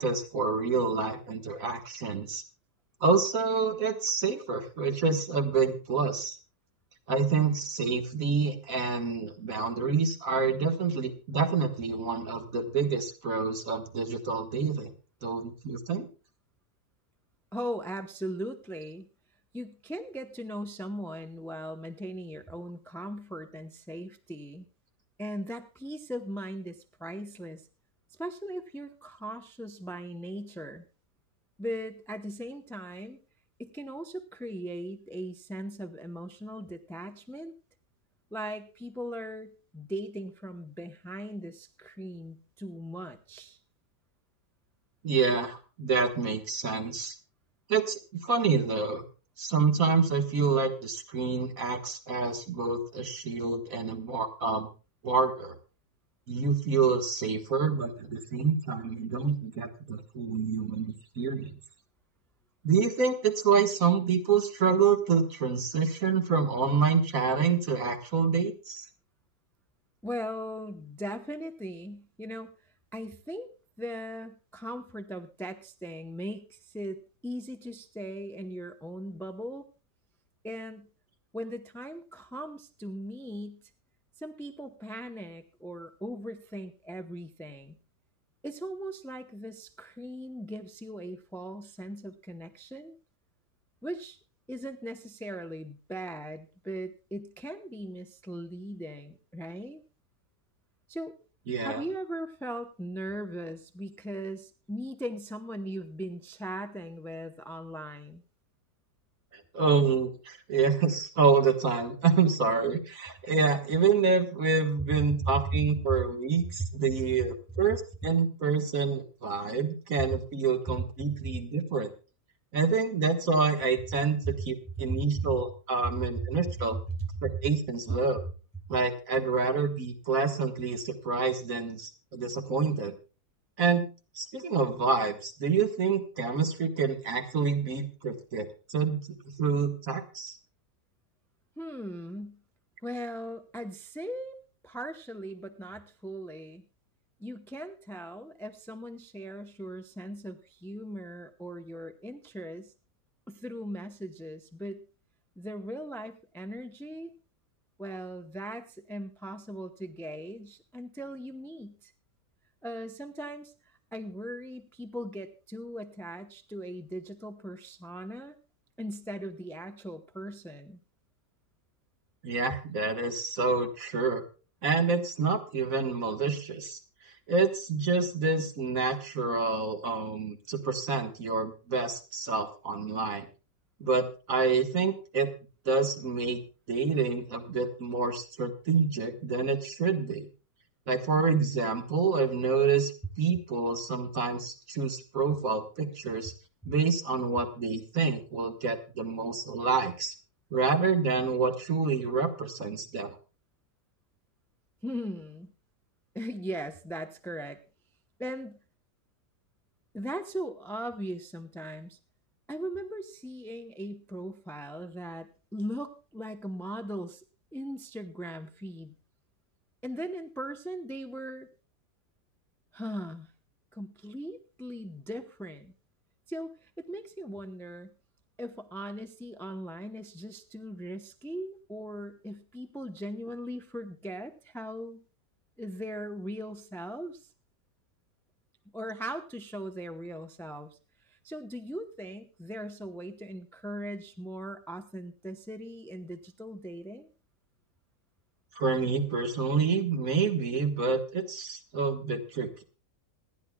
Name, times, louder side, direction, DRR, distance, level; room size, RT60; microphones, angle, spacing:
voice 1, 0.0-2.4 3.0-6.4 7.1-14.9 15.2-16.1 45.0-47.1 47.7-49.0 49.4-54.7 55.0-55.5 56.3-61.6 62.6-68.8 101.5-101.8 109.5-121.9 122.5-126.8 127.2-128.2 128.7-132.9 133.6-133.9 134.1-140.4 172.2-174.2 174.6-176.8 177.3-183.3 183.8-185.3 185.6-186.4 186.7-190.3 190.9-192.9 193.2-196.3 196.6-200.1 200.5-203.1 248.5-252.6, right 5 dB, 50° right, 5 dB, 1.8 m, -27 dB
voice 2, 17.5-19.1 19.5-24.7 25.2-27.7 28.2-30.8 31.6-33.2 33.6-37.5 38.3-43.6 70.0-72.5 72.9-73.5 73.8-79.6 80.4-80.9 81.3-83.6 84.2-87.8 88.4-93.0 93.8-94.2 94.5-99.8 100.9-101.2 101.6-108.2 115.5-116.0 116.6-116.7 117.5-117.6 120.1-120.2 120.8-120.9 124.2-124.3 124.8-125.2 126.0-126.3 126.7-127.5 127.9-128.0 128.7-128.8 141.6-142.4 142.8-146.7 147.2-152.7 153.3-154.8 155.4-157.1 157.8-161.9 162.6-168.4 168.8-170.8 196.6-196.7 204.8-205.5 206.1-207.6 208.2-208.6 209.9-212.0 212.5-217.2 217.5-218.9 219.8-221.5 222.7-223.3 223.7-225.7 226.3-227.9 228.4-235.0 235.6-237.3 238.7-240.8 241.1-247.1, right 1 dB, 5° left, 7 dB, 0.4 m, -39 dB
26.5 x 10.5 x 2.3 m, 0.34 s
omnidirectional pair, 1.9 m